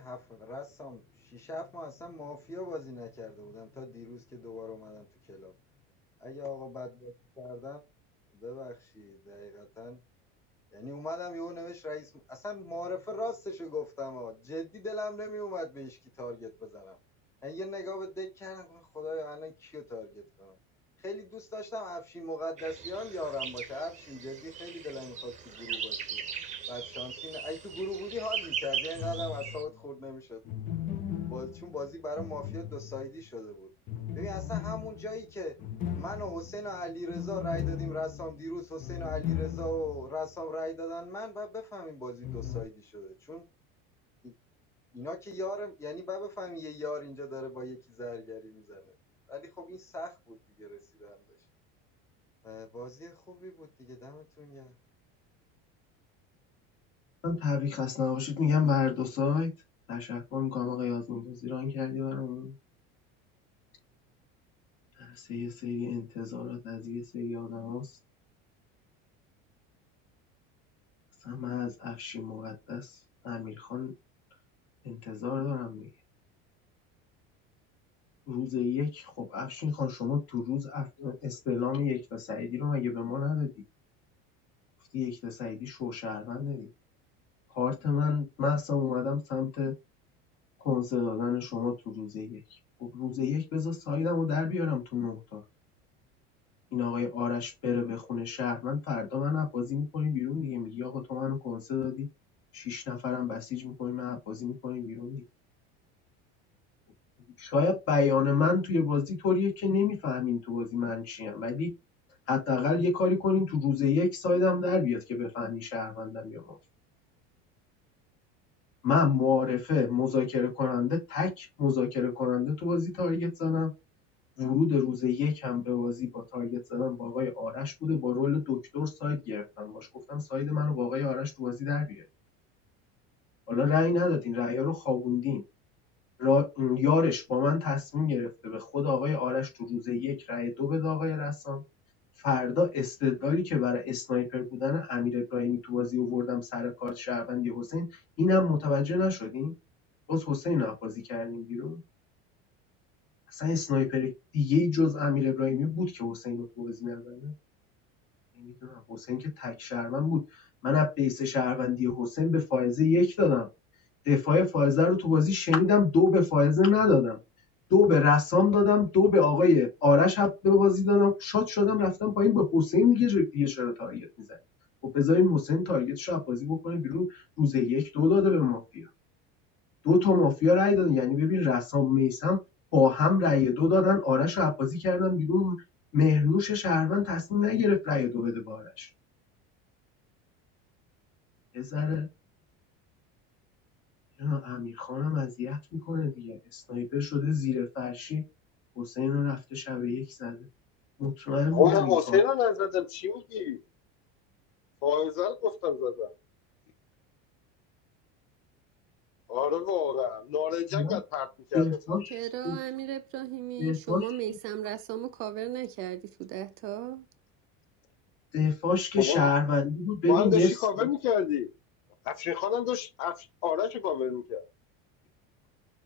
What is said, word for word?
هفت رسام شش هفت ماه اصلا مافیا بازی نکرده بودم تا دیروز که دوباره اومدم تو کلاب. اگه آقا بد بازی کردم ببخشید دقیقتا. یعنی اومدم یهو نوشت رئیس، اصلا معارفه راستشو گفتم ها، جدی دلم نمی اومد به هیچکی تارگت بزنم. یعنی یه نگاه به دک کردم خدایا الان کیو تارگت کنم. خیلی دوست داشتم افشین مقدسیان یارم باشه. افشین جدی خیلی دلم میخواد تو گروه باشی. بعد شانسی نه. اگه تو گروه بودی حال میکردی، اینقدر اعصابت خورد نمیشد. باز چون بازی برای مافیا دو سایدی شده بود. ببین اصلا همون جایی که من و حسین و علیرضا رای دادیم رسام، دیروز حسین و علیرضا و رسام رای دادن من، بعد بفهمیم بازی دو سایدی شده. چون اینا که یار، یعنی بعد بفهمی یه یار اینجا داره با یکی زرگری میزنه. ولی خب این سخت بود دیگه رسیدن بشه. بازی خوبی بود دیگه، دمتون گرم. من تبریک خسته نباشید میگم بر دو سایت. تشکر میکنم آقای آزمون بازی ران کردی برامون. درسته یه سری انتظارات از یه سری آدم هست. اصلا من از افشین مقدس امیرخان انتظار دارم دیگه. روز یک خب افشین خان شما تو روز استعلام یک تا سعیدی رو مگه به ما ندادی؟ گفتی یک تا سعیدی شوشهرونده دیگه. کارت من مثلا اومدم سمت کنسه دادن شما تو روز یک. خب روز یک بذار سایدم رو در بیارم تو نقطه. این آقای آرش بره بخونه شهروند، فردا من عبازی میکنی بیرون دیگه. میگی آقا تو منو کنسه دادی، شیش نفرم بسیج میکنی، من عبازی میکنی بیرون دیگه. شاید بیان من توی بازی طوریه که نمیفهمین تو بازی من چیم، ولی حداقل یه کاری کنین تو روز یک سایدم در بیاد که بفهمی شهروندم یا مافیا. من معارفه مذاکره کننده تک مذاکره کننده تو بازی تارگت زدم. ورود روز یک هم به بازی با تارگت زدم با آقای آرش بوده. با رول دکتر ساید گرفتم باش، گفتم ساید منو با آقای آرش تو بازی در بیار. حالا رأی ندادین، رأی‌ها رو خوابوندین. را... یارش با من تصمیم گرفته به خود آقای آرش تو روز یک رأی دو بده آقای رسام. فردا استدلالی که برای اسنایپر بودن امیر ابراهیمی تو بازی آوردم سر کارت شهروندی حسین، اینم متوجه نشدین؟ باز حسین رو بازی کردیم بیرون. اصلا اسنایپر دیگه جز امیر ابراهیمی بود که حسین رو تو بازی نزنه؟ نمیدونم. حسین که تک شهروند بود. من از بیس شهروندی حسین به فائزه یک دادم. دفاع فائزه رو تو بازی شنیدم، دو به فائزه ندادم. دو به رسام دادم، دو به آقای آرش حب به بازی دادم. شات شدم رفتم پایین با حسین دیگه دیگه چرا تارگت میزنی؟ خب بذاریم حسین تارگتش رو بازی بکنه بیرون. روز یک دو داده به مافیا. دو تا مافیا رأی دادن، یعنی ببین رسام میثم با هم رأی دو دادن، آرش رو بازی کردن بیرون. مهرنوش شهروند تصمیم نگرفت رأی دو بده به آرش. یه ذره امیرخانم اذیت میکنه دیگه. اسنایپر شده زیر فرشی، حسین رو رفته شب یک زده. مطمئن بودم حسین رو نزدم. چی میگی؟ فائزه رو گفتم زدم. آره واقعا نارنجک باید پرت میکرد. چرا امیر ابراهیمی شما میثم رسامو کاور نکردی تو ده تا؟ دفاعش که شهروندی بود. ببین داشتی کاور میکردی. افشین خانم داشت اف... آرش رو کاور میکرد.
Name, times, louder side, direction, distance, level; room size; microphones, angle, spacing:
voice 1, 0.0-5.5 6.2-7.1 7.4-7.8 8.3-10.0 10.7-17.0 17.4-20.6 21.0-26.2 26.7-30.4 31.3-33.7 34.1-35.5 36.0-43.4 44.2-44.3 44.9-48.9 49.3-51.2 52.4-54.7, left 1 dB, 10° left, 0.8 m, -39 dB
sound 1, 22.6-29.6, right 7 dB, 25° right, 0.8 m, -39 dB
sound 2, 28.9-29.7 30.5-33.2 33.9-40.1 40.4-40.5 42.2-42.6, left 11 dB, 30° left, 0.5 m, -37 dB
voice 2, 57.2-59.5 59.9-62.5 65.0-67.9 71.2-72.9 73.2-73.9 74.8-75.9 78.3-83.5 84.9-86.7 87.6-89.7 90.6-92.4 92.8-95.4 96.7-102.1 102.5-105.2 107.4-111.7 112.3-116.5 118.8-123.7 124.4-132.0 133.5-135.4 136.2-141.6 142.2-147.9 148.2-149.5 150.1-151.8 153.4-157.3 158.4-160.2 160.6-163.5 164.1-167.2 167.7-174.4 174.8-178.9 179.8-182.4 182.7-185.6 185.9-188.9 191.5-192.1 194.2-195.6 195.9-198.2 198.8-200.5 201.0-202.2 210.7-211.0 211.5-212.2 212.4-212.6 213.6-214.2 218.3-220.6, left 5 dB, 50° left, 2.4 m, -27 dB
voice 3, 201.5-203.6 204.8-206.1 209.3-211.6 219.0-219.3 220.1-221.5 222.1-223.1 223.4-224.4, left 8 dB, 80° left, 0.7 m, -27 dB
voice 4, 212.1-217.0, right 13 dB, 45° right, 0.5 m, -35 dB
6.4 x 2.8 x 2.8 m
cardioid pair, 160°, 30 cm